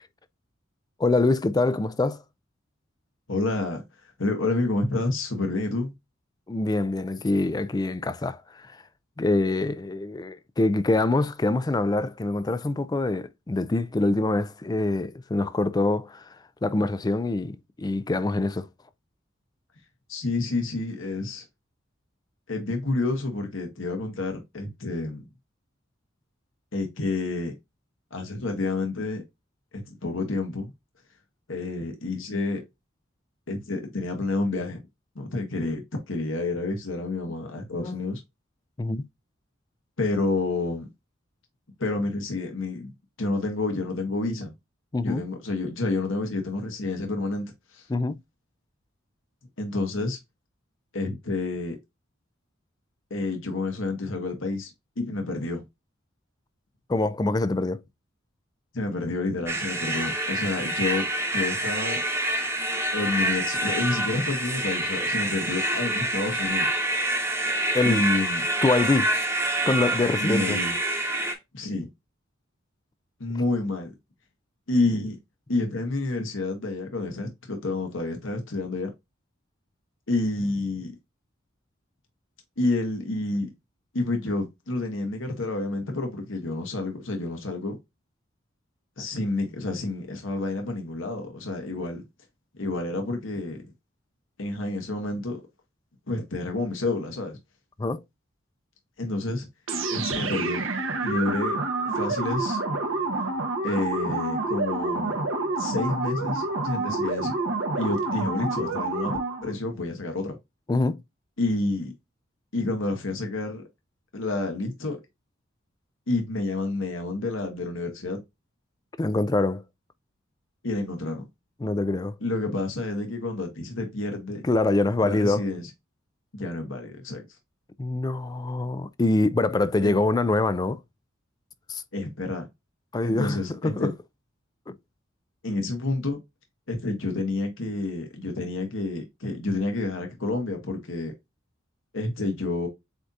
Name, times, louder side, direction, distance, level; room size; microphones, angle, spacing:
voice 1, 1.0-2.2 6.5-8.8 9.2-18.7 37.8-38.0 38.8-39.1 44.9-45.2 47.9-48.2 56.9-57.8 67.7-68.0 68.6-69.1 69.6-70.6 97.8-98.0 110.7-111.0 119.0-119.6 121.6-122.2 124.4-125.5 127.8-130.8 131.7-131.8 132.9-134.0 134.7-134.8, left 2 dB, 20° left, 0.3 m, -25 dB
voice 2, 3.3-3.8 4.2-5.9 20.1-21.4 22.5-25.2 26.7-27.5 28.1-29.2 29.7-30.7 31.5-32.6 33.5-34.8 35.1-38.2 40.0-40.9 41.8-42.9 43.2-44.5 45.0-47.9 49.6-50.2 50.9-51.8 53.1-54.7 55.0-55.6 58.7-62.0 62.9-66.7 67.0-67.1 67.8-68.4 70.2-70.8 71.5-71.9 73.2-73.9 74.7-75.2 75.5-78.9 80.1-80.9 82.6-83.5 83.9-87.8 89.0-92.0 92.5-93.7 94.4-95.4 96.1-97.4 99.0-99.5 99.9-100.6 101.0-101.6 101.9-102.6 103.6-105.2 105.6-107.3 107.8-110.3 111.4-111.9 112.5-113.6 114.1-115.0 116.1-118.2 120.6-121.2 122.2-124.4 125.0-125.7 126.3-127.2 129.8-130.0 131.9-132.5 133.0-133.9 135.4-136.2 136.7-141.1 141.9-142.7, left 2 dB, 80° left, 1.2 m, -29 dB
sound 1, 59.5-71.3, right 1 dB, 15° right, 1.1 m, -27 dB
sound 2, 99.7-109.5, right 2 dB, 80° right, 1.0 m, -28 dB
7.8 x 2.7 x 2.4 m
head